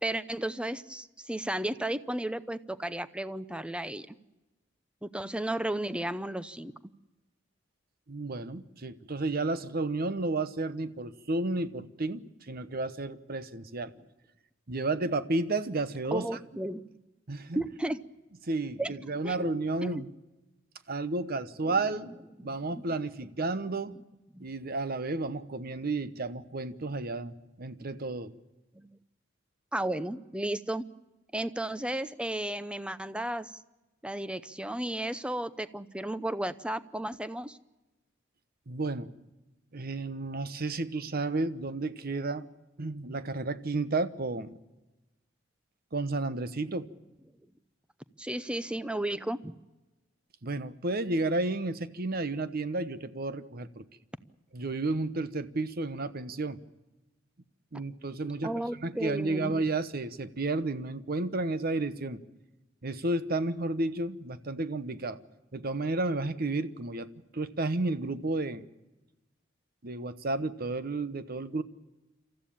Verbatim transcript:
Pero entonces, si Sandy está disponible, pues tocaría preguntarle a ella. Entonces nos reuniríamos los cinco. Bueno, sí. Entonces ya la reunión no va a ser ni por Zoom ni por Team, sino que va a ser presencial. Llévate papitas, gaseosa. Okay. Sí, que sea una reunión algo casual. Vamos planificando y a la vez vamos comiendo y echamos cuentos allá entre todos. Ah, bueno, listo. Entonces, eh, me mandas la dirección y eso, te confirmo por WhatsApp. ¿Cómo hacemos? Bueno, eh, no sé si tú sabes dónde queda la carrera quinta con, con San Andresito. Sí, sí, sí, me ubico. Bueno, puedes llegar ahí, en esa esquina hay una tienda y yo te puedo recoger porque yo vivo en un tercer piso en una pensión. Entonces muchas okay. personas que han llegado allá se, se pierden, no encuentran esa dirección. Eso está, mejor dicho, bastante complicado. De todas maneras me vas a escribir, como ya tú estás en el grupo de, de WhatsApp de todo el, de todo el grupo,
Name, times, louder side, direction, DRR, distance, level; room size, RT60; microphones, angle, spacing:
voice 1, 0.0-4.1 5.0-6.7 16.1-16.8 17.5-18.0 18.8-19.5 19.8-20.0 22.0-22.1 22.4-22.8 23.2-23.3 24.3-24.4 28.7-28.9 29.7-30.8 31.3-33.6 34.0-37.6 48.2-49.6 58.4-59.5, right 1 dB, 5° right, 14 dB, 0.7 m, -34 dB
voice 2, 8.1-13.9 14.7-16.2 17.3-17.6 18.4-20.1 20.9-22.1 22.4-24.0 24.4-28.3 38.7-39.1 39.7-42.5 42.8-44.5 45.9-46.9 50.4-53.8 54.5-56.6 57.7-62.2 62.8-65.2 65.5-67.1 67.3-68.6 69.8-71.6, right 2 dB, 50° right, 13 dB, 1.0 m, -32 dB
27.5 x 14.0 x 8.6 m, 1.1 s
head